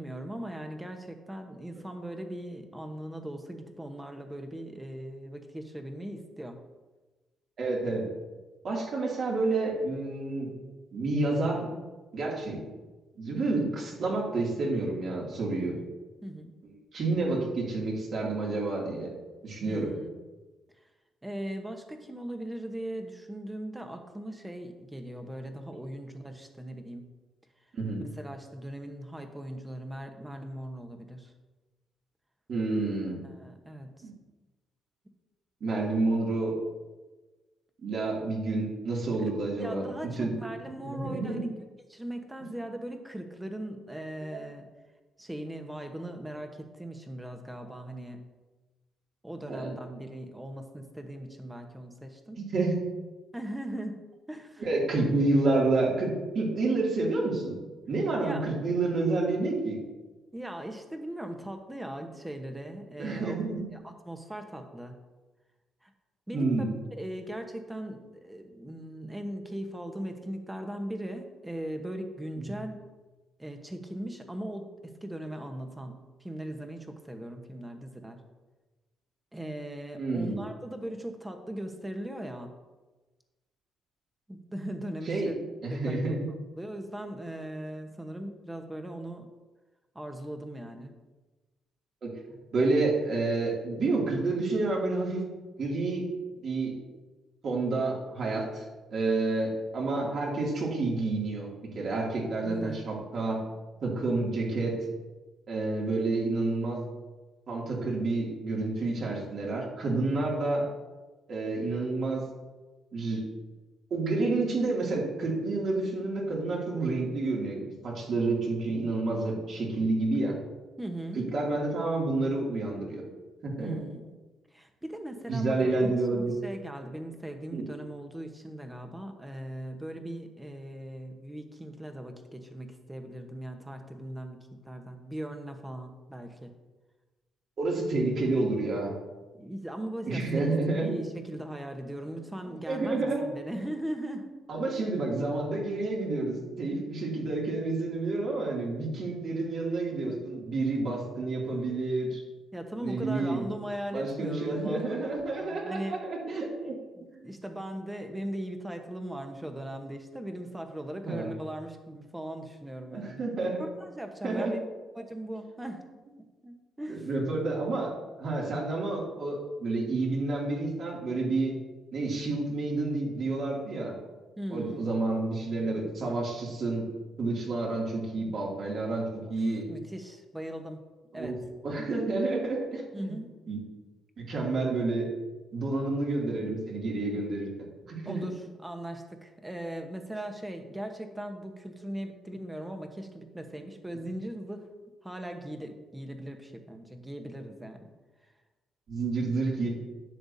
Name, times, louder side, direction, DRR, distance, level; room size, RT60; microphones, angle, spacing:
voice 1, 0.0-6.6 15.5-15.9 16.2-16.5 19.6-20.1 21.2-27.1 28.0-31.3 33.2-34.1 39.2-39.3 39.6-41.5 41.9-44.7 45.2-48.2 49.2-52.4 53.3-54.0 54.3-54.6 58.2-58.5 60.3-63.3 63.8-65.0 65.8-65.9 66.3-66.7 66.9-72.8 73.4-78.2 79.3-82.5 84.3-85.3 85.7-86.0 86.6-89.3 89.9-90.9 102.4-102.8 120.8-121.2 123.6-124.0 124.5-136.5 139.4-140.5 140.8-144.3 144.6-144.7 152.5-156.0 156.9-163.3 163.6-164.7 164.9-165.8 166.4-167.1 174.4-174.9 175.6-175.9 179.7-180.8 181.1-181.3 182.9-183.3 188.0-188.3 188.6-194.7 195.0-197.9 199.2-199.3, right 1 dB, 10° right, 5 dB, 1.1 m, -39 dB
voice 2, 7.6-8.1 8.6-10.5 10.9-11.7 12.1-12.6 13.2-15.8 16.9-19.1 19.4-19.9 27.7-28.0 32.5-33.2 34.0-34.1 35.6-36.6 37.8-40.3 40.8-41.4 44.3-44.4 49.5-49.7 52.3-52.7 54.6-57.6 57.9-59.8 63.0-63.7 66.3-66.7 72.4-72.5 80.0-80.4 85.0-85.3 85.6-86.3 92.0-92.1 92.5-95.2 95.6-96.1 96.4-96.7 97.4-98.7 98.9-101.5 101.7-103.4 103.8-104.8 105.5-106.8 107.5-110.6 111.3-112.3 112.9-113.2 113.9-120.4 121.1-123.0 123.4-123.8 125.3-126.3 127.5-127.7 137.6-138.9 140.1-140.9 142.4-143.3 144.5-152.2 152.8-153.5 153.9-156.7 161.0-161.3 162.9-163.6 164.2-164.6 166.9-167.9 168.2-171.5 171.9-173.9 174.5-176.8 177.2-179.6 181.1-181.4 181.6-183.1 183.5-183.6 184.2-185.1 185.5-188.2 198.9-199.7, right 3 dB, 60° right, -3 dB, 2.5 m, -29 dB
10.5 x 6.8 x 2.7 m, 1.2 s
cardioid pair, 90°, 0 cm